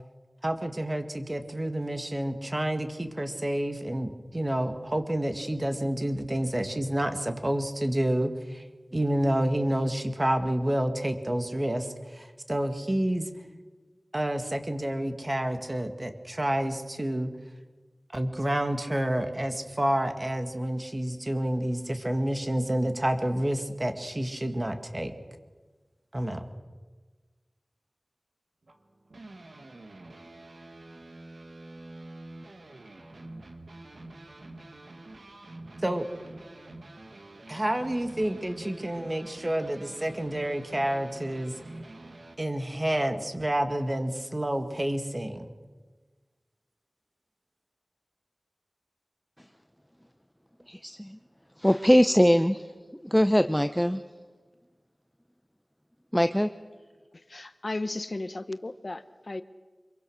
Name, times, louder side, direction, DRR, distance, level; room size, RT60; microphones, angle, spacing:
voice 1, 0.4-8.6 8.9-13.3 14.1-17.3 18.1-25.1 26.1-26.5 35.8-36.1 37.5-41.5 42.4-45.5, right 1 dB, 30° right, 7 dB, 2.1 m, -29 dB
sound 1, 28.6-42.4, right 2 dB, 80° right, 2.1 m, -46 dB
voice 2, 50.7-51.2 51.6-52.6 53.0-54.0 56.1-56.5, equal, 5° left, 10 dB, 0.7 m, -22 dB
voice 3, 57.3-59.4, left 2 dB, 55° left, 12 dB, 0.9 m, -35 dB
25.5 x 23.0 x 6.4 m, 1.4 s
wide cardioid pair, 60°, 0 cm